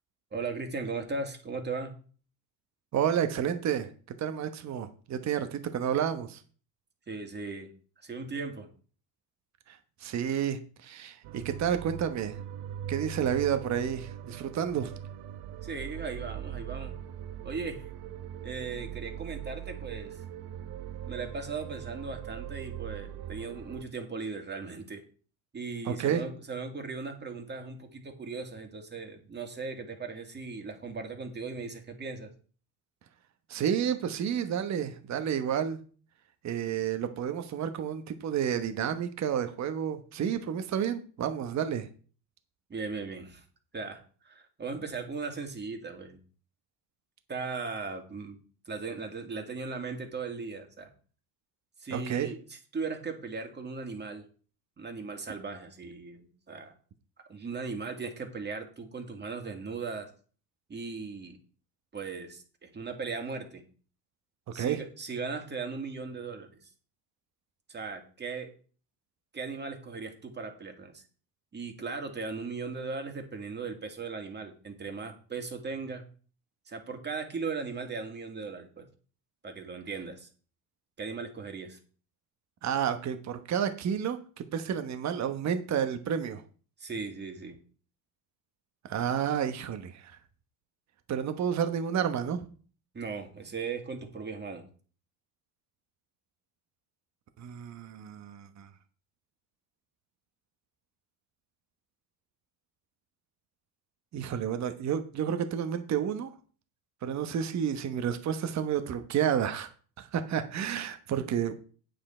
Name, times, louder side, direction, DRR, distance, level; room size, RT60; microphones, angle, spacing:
voice 1, 0.3-1.9 7.1-7.7 8.0-8.7 15.6-16.9 17.4-17.9 18.4-20.2 21.1-25.0 25.5-32.3 42.7-43.4 43.7-46.2 47.3-48.4 48.7-50.9 51.8-54.2 54.8-56.7 57.3-60.1 60.7-61.4 61.9-63.6 64.5-66.7 67.7-68.5 69.3-71.0 71.5-76.0 76.7-78.9 79.4-80.3 81.0-81.8 86.8-87.6 92.9-94.6, right 4 dB, 25° right, 4 dB, 2.1 m, -38 dB
voice 2, 2.9-3.9 4.2-6.4 9.7-12.4 12.9-14.9 25.8-26.2 33.5-35.8 36.4-41.9 51.9-52.3 64.5-64.8 82.6-86.4 88.8-90.2 91.1-92.4 97.4-98.7 104.1-106.3 107.0-109.7 110.0-111.6, right 8 dB, 45° right, 8 dB, 1.1 m, -30 dB
sound 1, 11.2-23.8, right 10 dB, 75° right, 1.0 m, -41 dB
8.7 x 7.9 x 4.4 m, 0.40 s
cardioid pair, 110°, 38 cm